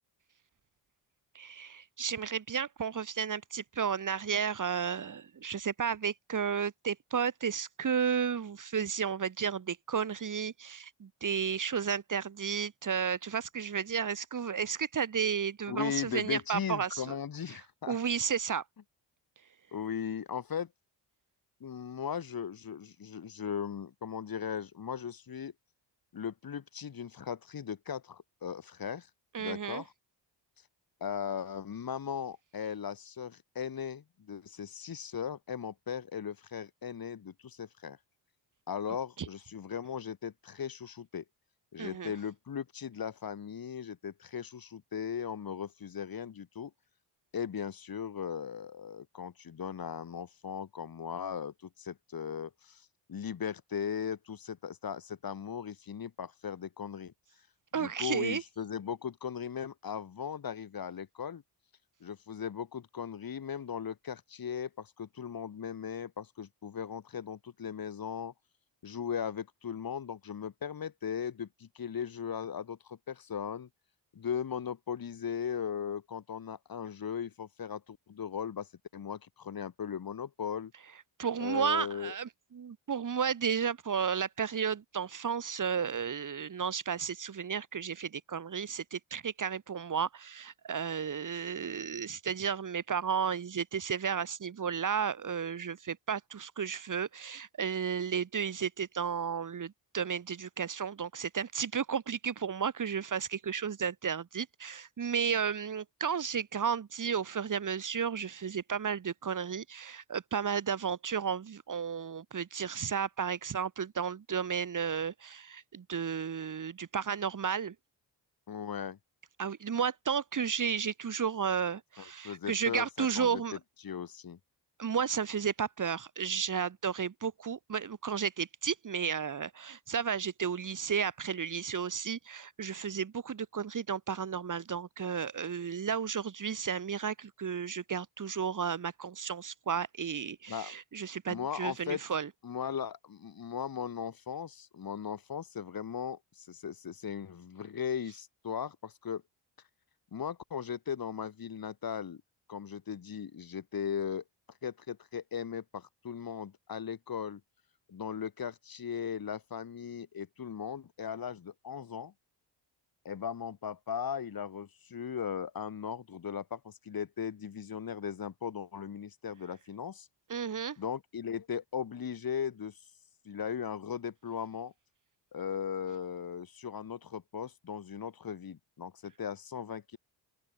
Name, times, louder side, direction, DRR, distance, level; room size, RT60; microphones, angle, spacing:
voice 1, 1.3-17.2 17.5-17.6 17.9-18.6 29.3-29.8 39.2-39.3 41.8-42.1 57.7-58.4 81.2-117.7 119.4-123.6 124.8-142.3 170.3-170.8, right 7 dB, 45° right, 3.0 m, -33 dB
voice 2, 15.7-18.0 19.7-20.7 21.6-25.5 26.1-29.1 29.4-29.9 31.0-38.0 38.7-41.2 41.7-46.7 47.3-57.1 57.7-61.4 62.0-68.3 68.8-73.7 74.1-80.7 81.4-82.1 118.5-119.0 122.0-123.4 123.8-124.4 140.5-140.7 141.3-142.0 142.4-149.2 150.1-152.2 152.5-154.2 154.6-157.4 157.9-162.1 163.0-170.1 170.8-172.8 173.2-174.7 175.3-180.0, left 8 dB, 50° left, 6.1 m, -38 dB
open air
wide cardioid pair, 135°, 44 cm